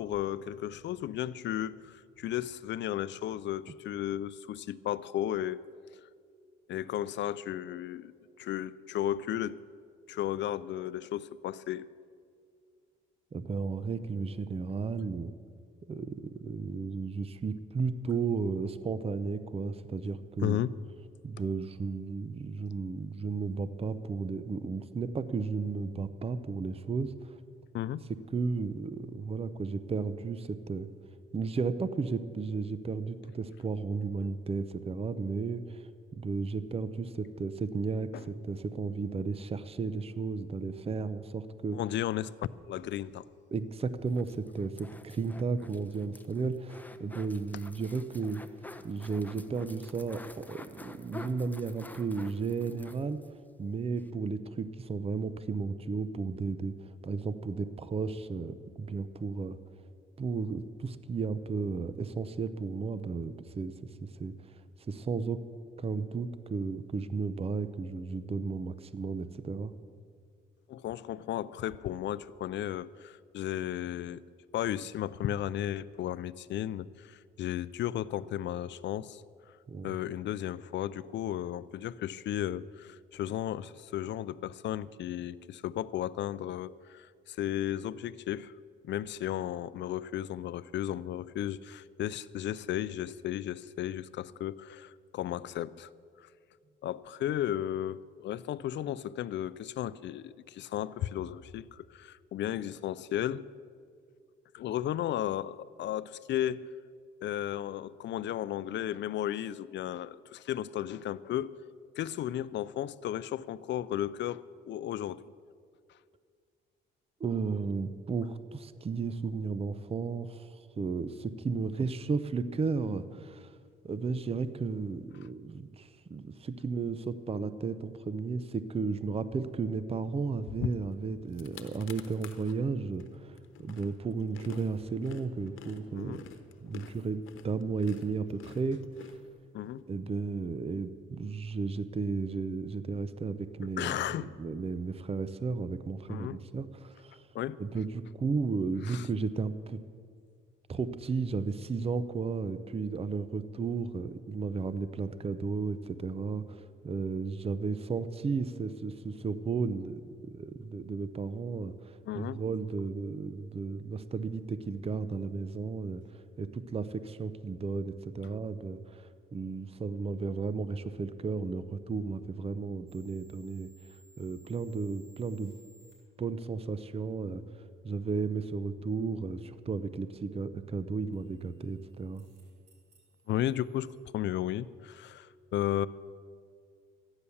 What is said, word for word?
pour euh, quelque chose ou bien tu, tu laisses venir les choses, tu te soucies pas trop et, et comme ça tu, tu, tu recules et tu regardes les choses se passer. Eh ben, en règle générale, euh, je suis plutôt euh, spontané, quoi. C'est-à-dire que Mhm. ben, je, je, je ne me bats pas pour des... Ce n'est pas que je ne me bats pas pour les choses, Mhm. c'est que, euh, voilà, quoi, j'ai perdu cette... euh, Je dirais pas que j'ai j'ai- j'ai perdu tout espoir en l'humanité, et cetera, mais ben, j'ai perdu cette, cette niaque, cette, cette envie d'aller chercher les choses, d'aller faire en sorte que On dit en espagnol la grinta. exactement cette, cette grinta, comme on dit en espagnol, eh ben, je dirais que j'ai j'ai perdu ça euh, d'une manière un peu générale, mais pour les trucs qui sont vraiment primordiaux, pour des, des- par exemple pour des proches, euh, ou bien pour, euh, pour tout ce qui est un peu euh, essentiel pour moi, ben, c'est c'est- c'est- c'est- c'est sans aucun doute que, que je me bats et que je, je donne mon maximum, et cetera. Je comprends, je comprends. Après, pour moi, tu connais, euh, j'ai j'ai pas réussi ma première année pour la médecine. J'ai dû retenter ma chance euh, une deuxième fois. Du coup, euh, on peut dire que je suis euh, ce genre, ce genre de personne qui, qui se bat pour atteindre euh, ses objectifs. Même si on me refuse, on me refuse, on me refuse, j'ess- j'essaye, j'essaye, j'essaye jusqu'à ce que qu'on m'accepte. Après, euh, restant toujours dans ce thème de questions hein, qui, qui sont un peu philosophiques ou bien existentielles, revenons à, à tout ce qui est, euh, comment dire en anglais, memories ou bien tout ce qui est nostalgique un peu. Quel souvenir d'enfance te réchauffe encore le cœur au- aujourd'hui? Euh, pour tout ce qui est souvenirs d'enfance, euh, ce qui me réchauffe le cœur, euh, ben, je dirais que euh, ce qui me saute par la tête en premier, c'est que je me rappelle que mes parents avaient, avaient, euh, avaient été en voyage ben, pour une durée assez longue, pour euh, Mhm, une durée d'un mois et demi à peu près. Et mhm, ben, et j'ai- j'étais, j'ai- j'étais resté avec mes, mes, mes- mes frères et sœurs, avec mon frère et ma mhm. sœur. Oui, Et ben, du coup, euh, vu que j'étais un peu trop petit, j'avais six ans, quoi, et puis à leur retour, euh, ils m'avaient ramené plein de cadeaux, et cetera. Euh, j'avais senti ce, ce- ce- ce rôle de, de mes parents, euh, le mhm. rôle de, de- de la stabilité qu'ils gardent à la maison, euh, et toute l'affection qu'ils donnent, et cetera. Ben, euh, ça m'avait vraiment réchauffé le cœur. Leur retour m'avait vraiment donné, donné euh, plein de, plein de bonne sensation. euh, J'avais aimé ce retour, euh, surtout avec les petits ga- cadeaux, il m'avait gâté, et cetera. Oui, du coup, je comprends mieux, oui. Euh,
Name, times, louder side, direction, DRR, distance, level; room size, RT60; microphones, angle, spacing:
voice 1, 0.0-5.6 6.7-8.1 8.4-9.6 10.1-11.9 20.4-20.7 27.7-28.0 38.1-38.2 41.7-43.2 70.7-74.2 74.5-79.2 79.8-88.5 88.8-95.9 96.2-96.3 96.8-103.4 104.5-106.6 107.2-111.5 112.0-115.2 135.9-136.2 139.5-139.8 143.8-144.3 146.1-146.4 147.3-147.6 148.8-149.1 162.1-162.4 183.3-183.9 184.1-185.9, left 12 dB, 65° left, 18 dB, 0.4 m, -34 dB
voice 2, 13.3-15.3 15.9-20.6 21.2-27.4 28.3-30.9 31.3-41.8 43.5-48.4 48.8-59.6 60.2-64.6 64.9-65.4 65.8-69.7 79.7-80.0 117.2-123.6 123.8-136.2 136.6-139.2 139.9-147.3 147.6-149.8 150.7-173.7 174.2-175.5 176.2-177.4 177.8-182.2, right 4 dB, 30° right, 14 dB, 0.6 m, -34 dB
sound 1, 44.0-53.3 53.6-53.7 54.0-54.1, left 2 dB, 10° left, 0.8 m, -49 dB
sound 2, 130.9-131.0 131.3-132.5 133.0-139.7, left 8 dB, 80° left, 1.0 m, -49 dB
sound 3, 172.9-175.9 181.1-184.0, right 2 dB, 85° right, 3.8 m, -63 dB
13.5 x 9.9 x 7.0 m, 2.1 s
cardioid pair, 90°, 20 cm